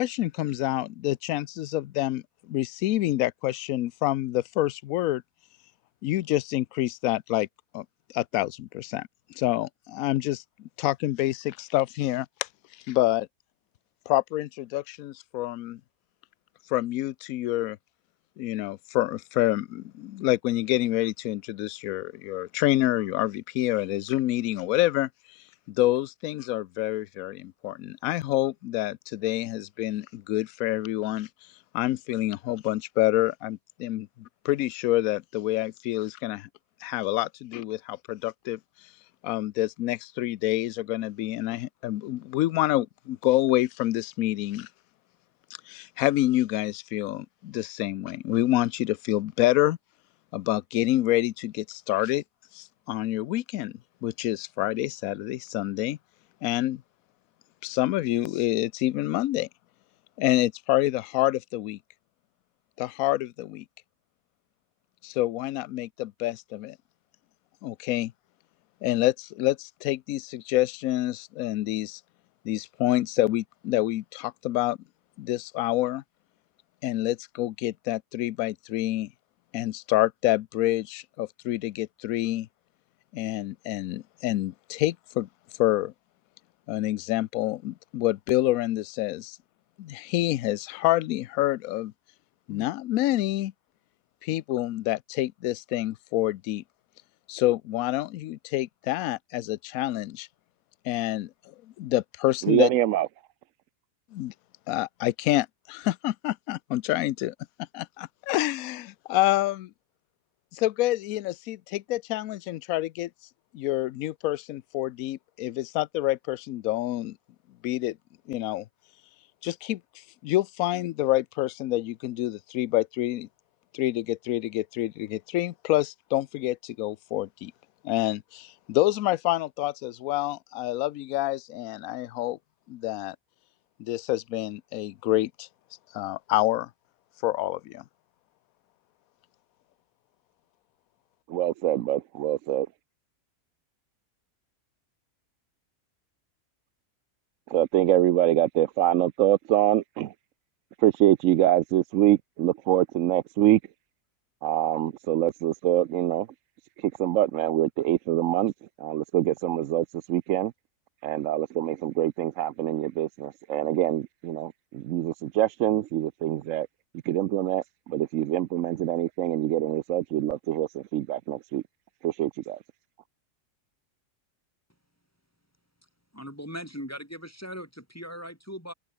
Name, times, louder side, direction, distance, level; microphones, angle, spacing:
voice 1, 0.0-5.2 6.0-7.5 7.7-7.8 8.1-9.1 9.4-12.5 12.9-13.3 14.1-15.8 16.7-17.8 18.4-25.1 25.7-31.3 31.7-36.5 36.8-38.6 39.2-44.7 45.7-49.8 50.3-52.2 52.5-53.7 54.0-56.0 56.4-56.8 57.6-59.5 60.2-61.8 62.8-63.6 65.0-66.8 67.6-68.1 68.8-72.0 72.4-74.8 75.2-76.0 76.8-79.1 79.5-82.5 83.1-85.3 85.6-85.9 86.7-89.4 89.8-91.9 92.5-93.5 94.2-96.6 97.3-100.3 100.8-102.7 104.1-104.3 104.7-107.3 107.7-109.7 110.5-113.1 113.5-117.2 117.6-118.0 118.3-118.6 119.4-119.8 120.2-123.3 123.7-127.5 127.8-132.4 132.7-133.2 133.8-135.5 135.9-136.7 137.2-137.8, left 15 dB, 70° left, 1.0 m, -27 dB
voice 2, 102.4-103.1 141.3-142.7 147.5-150.1 150.8-153.6 154.4-156.3 156.8-158.5 158.8-160.5 161.0-166.7 167.1-167.6 167.9-171.6 172.0-172.6, right 13 dB, 65° right, 0.9 m, -24 dB
voice 3, 176.1-178.7, equal, 10° left, 8.1 m, -39 dB
omnidirectional pair, 1.6 m